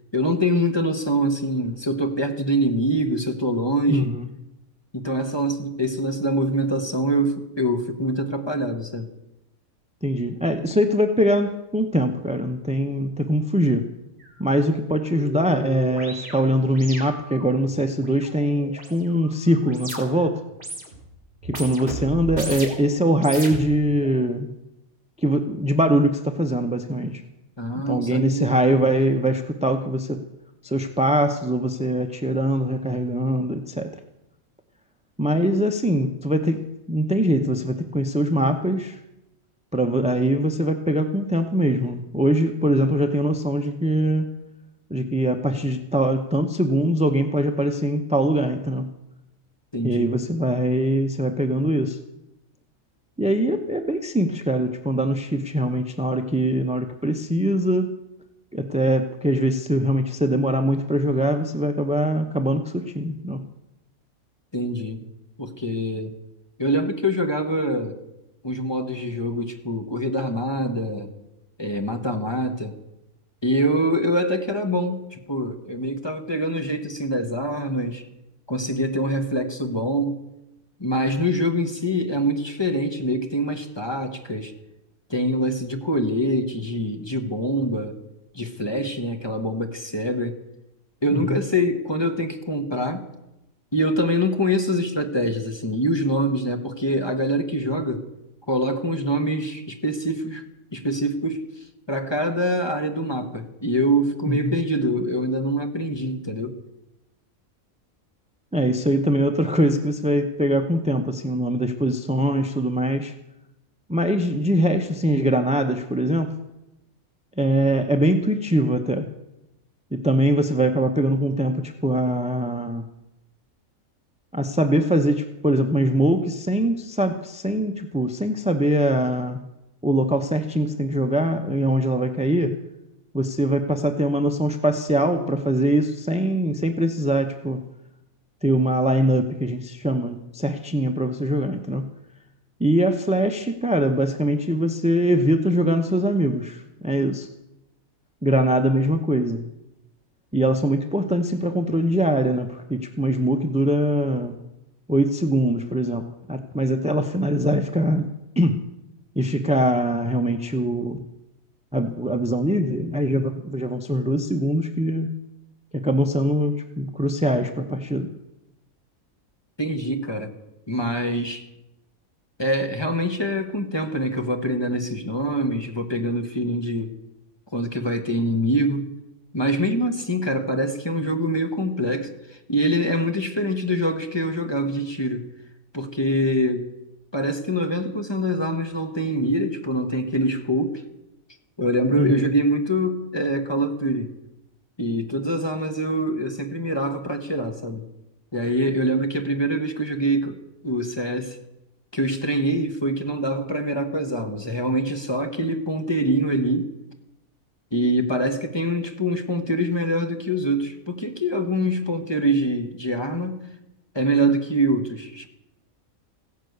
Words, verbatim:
Eu não tenho muita noção, assim, se eu tô perto do inimigo, se eu tô longe. Uhum. Então, essa, lance- esse lance da movimentação eu, eu fico muito atrapalhado, sabe? Entendi. É, isso aí tu vai pegar com o tempo, cara. Não tem, não tem como fugir. Mas o que pode te ajudar é ficar olhando no minimapa, que agora no C S dois tem tipo um círculo na sua volta. Que quando você anda, é, esse é o raio de, que, de barulho que você está fazendo, basicamente. Ah, Então não alguém nesse sabia. raio vai, vai escutar o que você, seus passos, ou você atirando, recarregando, etcétera. Mas assim, tu vai ter, não tem jeito, você vai ter que conhecer os mapas, pra, aí você vai pegar com o tempo mesmo. Hoje, por exemplo, eu já tenho noção de que, de que a partir de tal, tantos segundos alguém pode aparecer em tal lugar, entendeu? E aí Entendi. você vai, você vai pegando isso. E aí é, é bem simples, cara. Tipo, andar no shift realmente na hora que, na hora que precisa. Até porque às vezes se realmente você demorar muito pra jogar, você vai acabar acabando com o seu time, não? Entendi. Porque eu lembro que eu jogava uns modos de jogo, tipo, corrida armada, é, mata-mata. E eu, eu até que era bom. Tipo, eu meio que tava pegando o jeito, assim, das armas, conseguia ter um reflexo bom. Mas no jogo em si é muito diferente, meio que tem umas táticas, tem o lance de colete, de, de bomba, de flash, né? Aquela bomba que cega. Eu nunca Uhum. sei quando eu tenho que comprar e eu também não conheço as estratégias, assim, e os nomes, né? Porque a galera que joga coloca uns nomes específicos, específicos para cada área do mapa. E eu fico meio Uhum. perdido, eu ainda não aprendi, entendeu? É, isso aí também é outra coisa que você vai pegar com o tempo, assim, o nome das posições, tudo mais. Mas de resto, assim, as granadas, por exemplo, é, é bem intuitivo até. E também você vai acabar pegando com o tempo, tipo, a, a saber fazer, tipo, por exemplo, uma smoke sem, sabe, sem, tipo, sem saber a- o local certinho que você tem que jogar e onde ela vai cair. Você vai passar a ter uma noção espacial para fazer isso sem, sem precisar, tipo, ter uma lineup que a gente chama certinha para você jogar, entendeu? E a flash, cara, basicamente você evita jogar nos seus amigos. É isso. Granada, a mesma coisa. E elas são muito importantes sim para controle de área, né? Porque tipo uma smoke dura oito segundos, por exemplo. Mas até ela finalizar e ficar e ficar realmente o, a, a visão livre, aí já, já vão ser uns doze segundos que, que acabam sendo tipo, cruciais para a partida. Entendi, cara. Mas é, realmente é com o tempo, né, que eu vou aprendendo esses nomes, vou pegando o feeling de quando que vai ter inimigo. Mas mesmo assim, cara, parece que é um jogo meio complexo. E ele é muito diferente dos jogos que eu jogava de tiro. Porque parece que noventa por cento das armas não tem mira, tipo, não tem aquele scope. Eu lembro, eu Uhum. joguei muito é, Call of Duty. E todas as armas eu, eu sempre mirava pra atirar, sabe? E aí eu lembro que a primeira vez que eu joguei o C S, que eu estranhei foi que não dava pra mirar com as armas. É realmente só aquele ponteirinho ali. E parece que tem um, tipo, uns ponteiros melhor do que os outros. Por que que alguns ponteiros de, de arma é melhor do que outros?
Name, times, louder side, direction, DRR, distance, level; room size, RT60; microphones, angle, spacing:
voice 1, 0.1-4.1 4.9-9.1 27.6-28.5 49.7-50.1 64.5-65.0 65.4-66.1 66.6-68.0 68.4-71.1 71.6-72.7 73.4-78.0 78.5-80.1 80.8-84.5 85.1-88.0 88.3-90.4 91.0-93.0 93.7-98.0 98.5-100.4 100.7-101.4 101.9-106.6 169.6-170.3 170.7-171.4 172.4-176.9 177.5-178.9 179.3-185.3 185.7-186.7 187.1-190.8 191.6-194.1 194.8-197.8 198.3-200.4 200.6-201.4 201.9-206.7 207.7-213.4 213.9-215.3, equal, 20° left, 6 dB, 1.2 m, -24 dB
voice 2, 3.9-4.3 10.0-13.9 14.4-20.4 21.4-24.5 25.2-27.2 27.9-30.2 30.6-34.0 35.2-39.0 39.7-44.3 44.9-48.9 49.8-52.0 53.2-57.9 58.5-63.4 91.1-91.4 104.3-104.5 108.5-113.1 113.9-116.4 117.4-119.1 119.9-122.9 124.3-129.4 129.8-132.6 133.1-137.6 138.4-141.9 142.6-147.3 148.2-149.5 150.3-154.4 154.9-158.1 158.4-158.7 159.2-161.0 161.7-165.1 165.7-168.1 192.0-192.3, equal, 5° right, 7 dB, 0.6 m, -22 dB
sound 1, 14.2-14.3 14.6-20.3 20.5-21.1 21.4-22.9 23.2-24.1, right 1 dB, 35° right, 3.7 m, -36 dB
16.0 x 10.5 x 8.0 m, 0.91 s
omnidirectional pair, 1.5 m